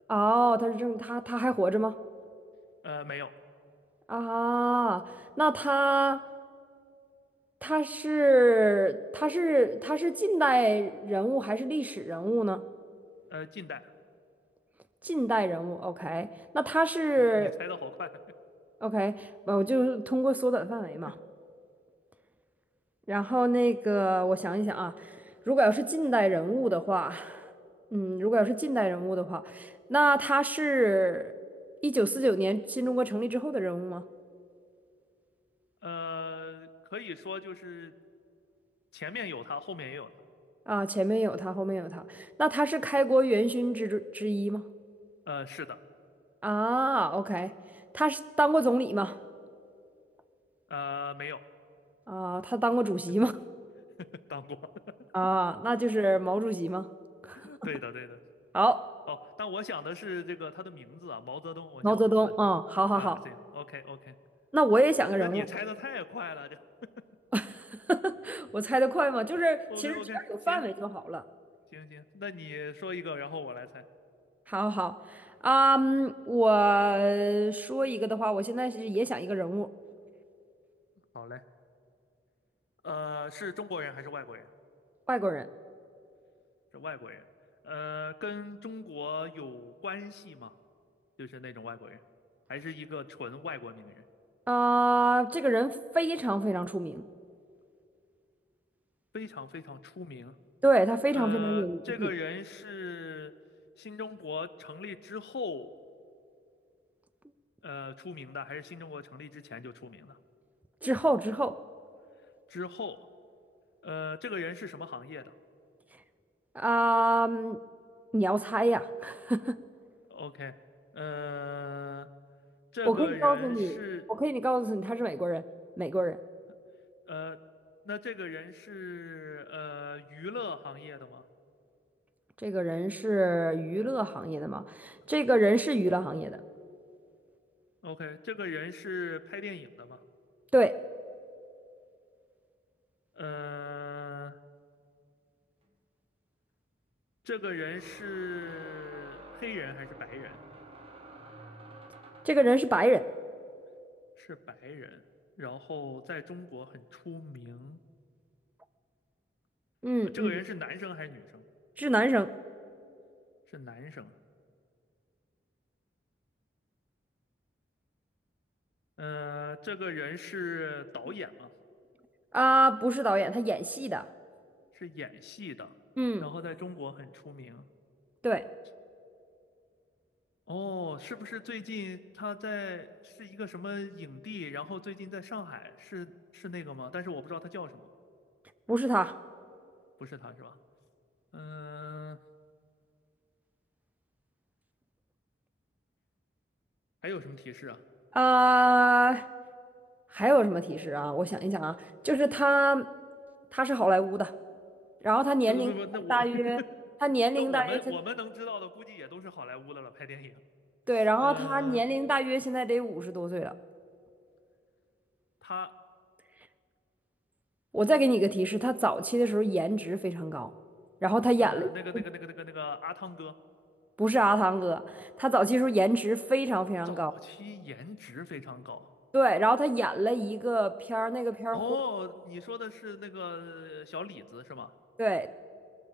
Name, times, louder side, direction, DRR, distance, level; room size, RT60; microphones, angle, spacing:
voice 1, 0.1-2.0 4.1-6.2 7.6-12.6 15.0-16.3 16.5-17.5 18.8-21.1 23.1-24.9 25.5-27.4 27.9-31.3 31.8-34.0 40.7-44.6 46.4-47.5 47.9-49.2 52.1-53.3 55.1-56.9 57.3-57.4 58.5-58.8 61.8-63.2 64.5-65.4 67.3-71.2 74.5-79.7 85.1-85.5 94.5-97.0 100.6-102.1 110.8-111.6 116.6-117.6 118.1-119.6 122.9-123.8 124.1-125.4 125.8-126.2 132.4-136.4 140.5-140.8 152.2-153.0 159.8-160.3 161.8-162.3 172.3-174.1 176.0-176.2 178.2-178.4 188.7-189.1 198.2-199.2 200.1-201.8 202.0-202.9 203.5-204.3 205.0-205.7 206.1-206.6 207.0-207.8 210.9-213.5 217.7-220.5 221.0-221.7 221.9-222.0 224.0-227.1 229.1-231.6 235.0-235.3, right 1 dB, 10° right, 14 dB, 0.4 m, -26 dB
voice 2, 2.8-3.3 13.3-13.9 17.3-18.1 35.8-37.9 38.9-40.1 45.3-45.8 50.7-51.4 54.3-54.6 57.4-58.2 59.1-62.0 62.9-64.2 65.2-66.6 69.7-70.2 70.5-70.6 71.7-73.8 81.1-81.4 82.8-84.5 86.7-87.3 87.6-90.5 91.2-92.0 92.5-94.0 99.1-100.4 101.1-103.3 103.8-105.7 107.6-110.2 112.5-113.0 113.8-115.3 120.1-120.5 120.9-122.1 122.7-124.0 127.1-127.4 127.8-131.2 137.8-140.0 143.1-144.4 147.2-150.4 154.2-155.0 155.4-157.8 160.1-161.4 163.5-164.1 169.0-171.5 174.7-175.7 176.2-177.6 180.5-187.7 190.0-190.6 191.3-192.2 197.0-197.8 205.5-206.3 206.6-206.7 207.4-210.3 211.2-211.8 215.4-215.7 221.4-223.3 226.9-228.9 231.5-234.7, left 4 dB, 65° left, 16 dB, 0.5 m, -39 dB
sound 1, 145.6-145.7 147.6-152.4, right 2 dB, 35° right, 1.4 m, -49 dB
21.0 x 13.0 x 5.1 m, 2.4 s
head